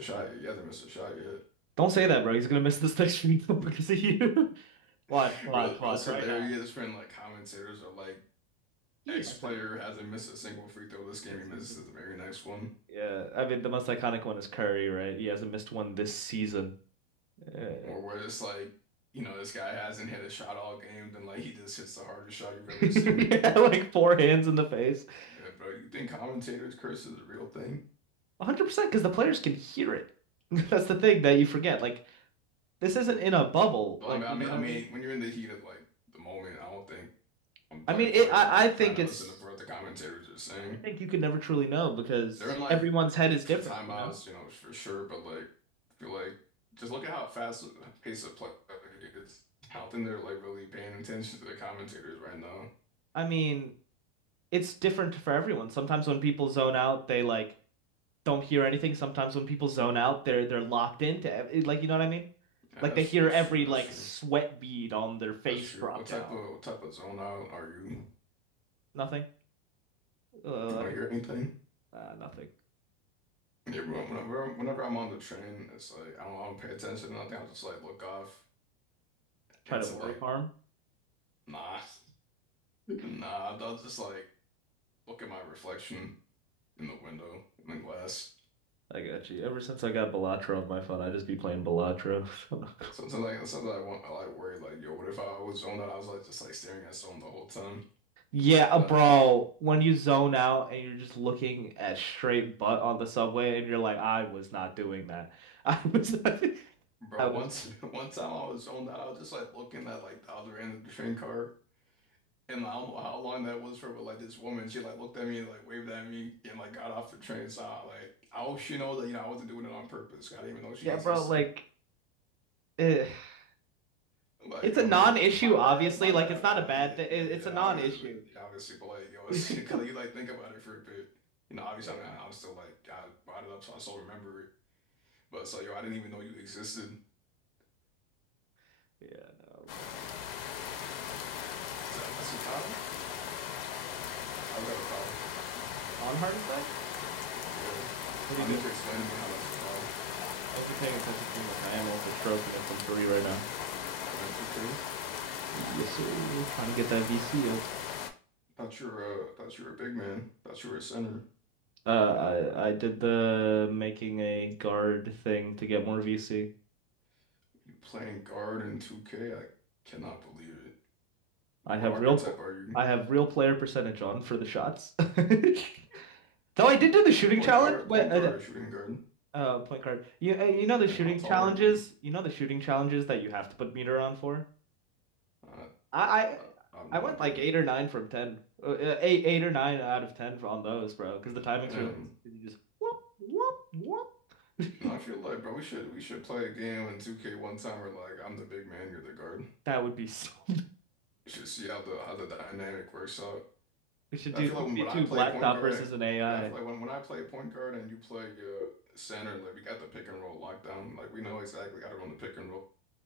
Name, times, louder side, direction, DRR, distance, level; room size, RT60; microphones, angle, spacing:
voice 1, 0.0-1.4 3.6-3.8 5.1-8.2 9.1-12.7 17.8-18.7 19.1-23.2 25.3-27.8 34.0-35.8 36.1-37.1 37.7-40.8 42.4-42.8 43.4-45.5 46.0-46.3 46.7-49.4 49.7-52.7 62.8-64.1 65.5-68.1 70.7-71.5 73.7-78.4 79.7-80.2 81.5-82.0 82.9-84.2 85.2-86.1 86.8-88.3 92.9-97.8 98.8-99.0 107.0-111.5 112.5-121.4 124.4-125.1 125.4-131.0 131.5-134.5 135.1-137.0 141.9-142.7 144.5-145.2 147.6-147.9 148.3-149.9 154.1-154.8 158.6-161.2 167.8-169.4 169.8-170.7 171.8-172.8 177.4-179.0 180.9-181.8 185.5-185.7 186.7-187.4 191.2-191.3 191.6-192.1 194.8-199.5 201.3-203.4 204.3-205.9 206.3-212.6, left 1 dB, 5° left, -4 dB, 0.3 m, -41 dB
voice 2, 1.8-4.6 5.1-6.4 9.1-9.2 11.5-11.6 12.9-16.7 17.5-17.9 22.7-25.4 28.4-30.0 30.5-31.9 32.8-34.8 37.9-39.1 40.8-42.4 42.7-44.1 53.1-53.7 54.5-57.4 58.3-62.3 62.8-66.2 68.9-69.3 70.4-70.9 71.9-72.5 79.7-80.5 88.9-92.9 98.3-106.6 107.2-107.4 120.8-121.5 122.8-123.4 124.6-128.2 129.3-129.8 131.9-132.0 146.0-146.7 148.3-148.6 150.5-153.4 155.5-157.6 161.9-166.5 171.7-172.2 172.7-176.2 176.6-178.3 179.3-184.4 185.9-186.4 186.9-191.9 192.3-192.5 192.8-192.9 193.2-194.0 194.6-194.7 199.7-200.6 204.1-204.5 204.9-206.5, right 6 dB, 60° right, 7 dB, 0.5 m, -28 dB
sound 1, 139.7-158.1, left 9 dB, 70° left, 0.5 m, -38 dB
3.7 x 2.2 x 2.3 m, 0.39 s
supercardioid pair, 145°, 30 cm